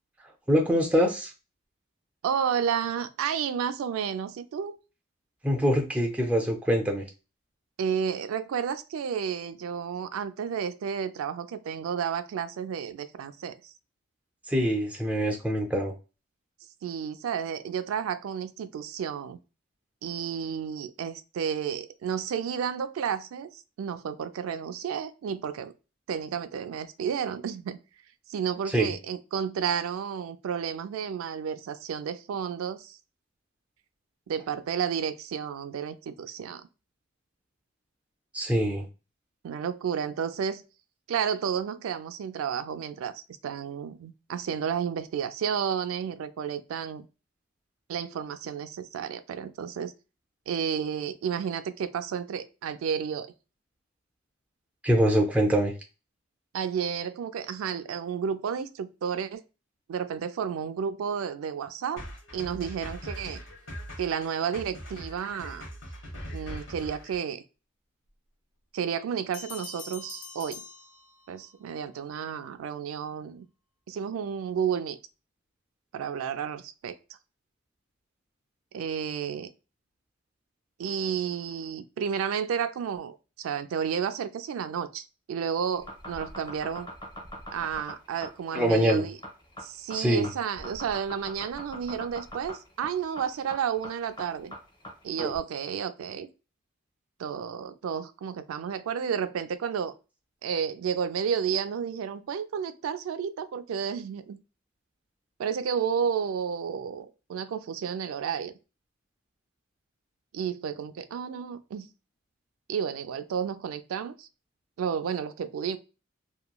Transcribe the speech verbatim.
Hola, ¿cómo estás? Hola, ahí más o menos. ¿Y tú? ¿Por qué? ¿Qué pasó? Cuéntame. Eh, ¿recuerdas que yo antes de este trabajo que tengo daba clases de, de francés? Sí, se me habías comentado. Sí, sabes, yo trabajaba con una institución y este no seguí dando clases, no fue porque renuncié, ni porque técnicamente me despidieron, sino porque Sí. encontraron problemas de malversación de fondos de parte de la dirección de la institución. Sí, Una locura. Entonces, claro, todos nos quedamos sin trabajo mientras están haciendo las investigaciones y recolectan la información necesaria. Pero entonces, eh, imagínate qué pasó entre ayer y hoy. ¿qué pasó? Cuéntame. Ayer, como que, ajá, el- un grupo de instructores de repente formó un grupo de, de WhatsApp y nos dijeron que, que la nueva directiva mm, quería que quería comunicarse con nosotros hoy, pues mediante una reunión. Hicimos un Google Meet para hablar al respecto. Eh, y primeramente era como, o sea, en teoría iba a ser que sí en la noche, y luego nos los cambiaron a, a como Por al la mañana. mediodía. Sí, Sí. esa, o sea, en la mañana nos dijeron después, ay no, va a ser a la una de la tarde. Y yo, ok, ok. todo- todos como que estábamos de acuerdo y de repente cuando eh, llegó el mediodía nos dijeron, pueden conectarse ahorita porque parece que hubo una confusión en el horario. Y fue como que, ah, no. Y bueno, igual todos nos conectamos, o bueno, los que pudimos.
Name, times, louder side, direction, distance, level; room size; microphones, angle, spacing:
voice 1, 0.5-1.3 5.4-7.1 14.5-15.9 28.7-28.9 38.3-38.9 54.8-55.7 88.5-89.0 89.9-90.3 95.2-95.3, equal, 5° right, 0.3 m, -24 dB
voice 2, 2.2-4.8 7.8-13.7 16.8-19.4 20.0-25.7 26.1-27.8 28.3-33.0 34.3-36.7 39.4-40.6 41.1-47.1 47.9-49.9 50.5-53.3 56.5-59.4 59.9-62.0 62.3-63.4 64.0-65.7 66.3-67.4 68.7-70.6 71.3-73.5 73.9-75.0 75.9-77.0 78.7-79.5 80.8-86.9 87.5-89.2 89.6-94.5 95.0-96.3 97.2-99.9 100.4-104.4 105.4-108.5 110.3-111.9 112.7-114.3 114.8-115.8, right 7 dB, 90° right, 0.3 m, -31 dB
sound 1, 62.0-67.2, equal, 65° left, 1.0 m, -41 dB
Bell, 69.3-71.6, left 5 dB, 80° left, 0.5 m, -44 dB
sound 2, 85.7-95.4, equal, 25° left, 0.7 m, -42 dB
2.9 x 2.2 x 2.2 m
head